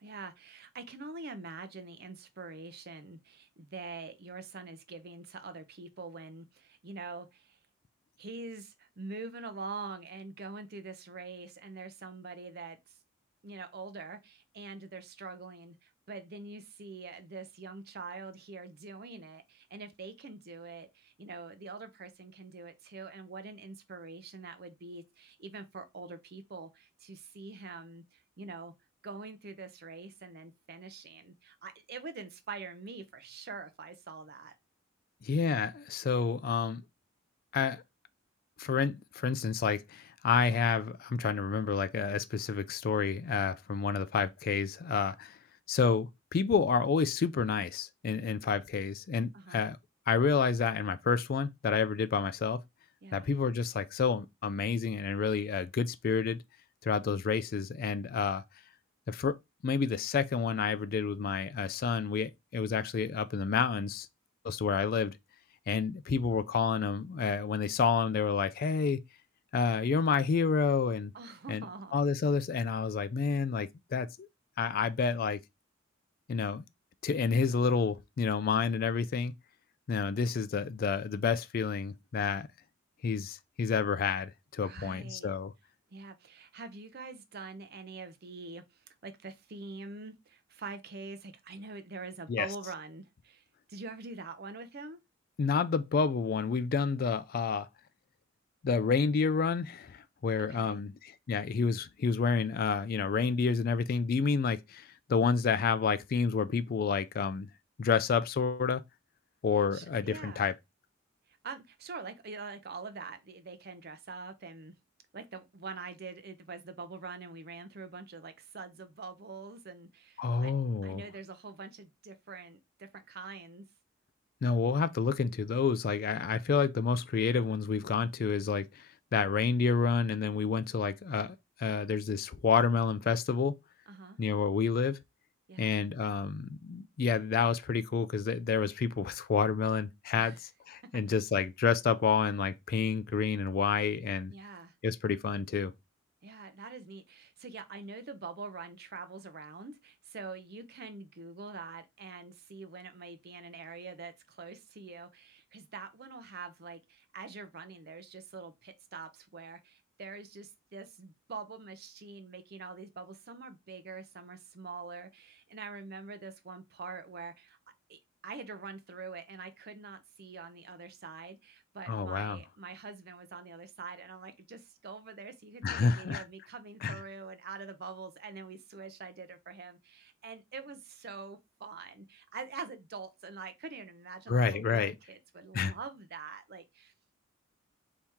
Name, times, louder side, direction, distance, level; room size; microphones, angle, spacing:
voice 1, 0.0-7.6 8.2-13.0 13.4-28.7 29.0-34.5 49.3-49.6 53.0-53.3 71.1-72.0 84.6-85.3 85.9-95.0 100.4-100.8 109.5-110.5 111.3-114.8 115.1-120.5 120.8-123.7 133.9-134.2 135.5-135.7 140.2-140.4 144.3-144.7 146.2-167.6 167.9-186.9, right 4 dB, 50° right, 0.6 m, -45 dB
voice 2, 35.2-36.8 37.5-37.8 38.6-45.4 45.7-49.8 50.1-52.6 53.1-56.4 56.8-58.4 59.1-59.4 59.6-64.1 64.4-65.1 65.7-69.0 69.5-71.1 71.5-71.6 71.9-74.3 74.6-75.4 76.3-76.6 77.0-79.3 79.9-82.5 83.0-85.5 92.3-92.5 95.4-97.7 98.6-100.9 101.3-107.5 107.8-108.8 109.4-110.5 120.2-121.0 124.4-133.6 134.2-135.0 135.6-144.3 144.8-145.7 171.9-172.4 175.6-176.2 176.8-176.9 184.3-184.9 185.5-185.7, left 5 dB, 50° left, 0.3 m, -29 dB
4.3 x 2.9 x 3.5 m
head